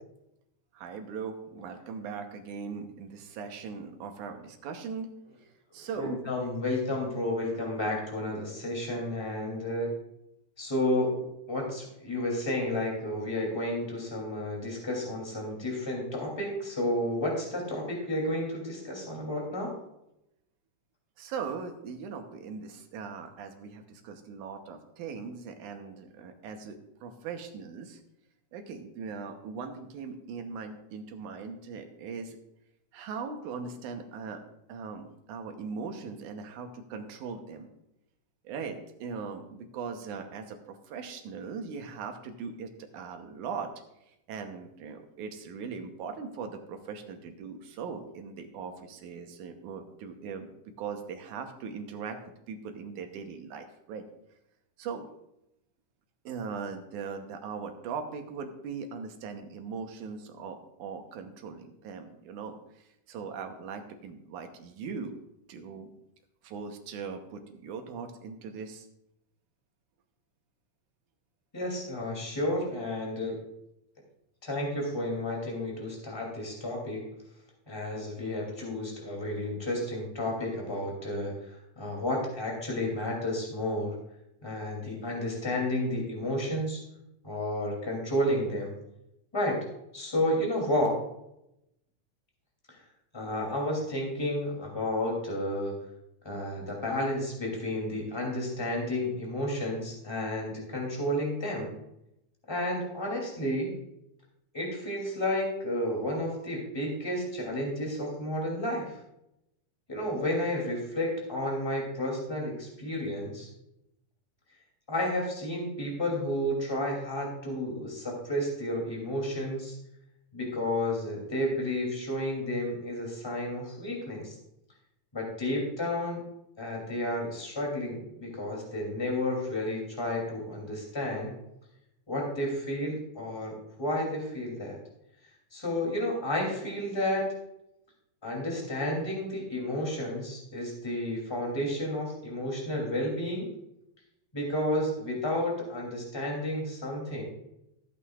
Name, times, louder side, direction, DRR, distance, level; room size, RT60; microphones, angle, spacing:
voice 1, 0.7-5.1 5.4-6.2 21.2-28.0 28.5-32.4 32.9-34.4 34.7-37.7 38.4-43.7 44.1-50.5 50.8-54.0 54.8-55.1 56.3-65.2 65.5-65.9 66.4-68.9, right 5 dB, 75° right, 6 dB, 2.4 m, -40 dB
voice 2, 5.9-9.9 10.6-11.1 11.5-19.8 71.5-73.4 74.4-77.0 77.7-83.9 84.4-86.8 87.2-88.7 89.3-89.7 89.9-90.9 92.7-92.8 93.1-95.8 96.2-101.7 102.5-103.7 104.5-109.0 109.9-113.5 114.9-119.8 120.3-124.4 125.1-126.2 126.6-131.3 132.1-134.8 135.5-137.3 138.2-143.5 144.3-147.2, left 1 dB, 10° left, -1 dB, 2.4 m, -31 dB
15.0 x 8.6 x 2.4 m, 0.83 s
omnidirectional pair, 3.6 m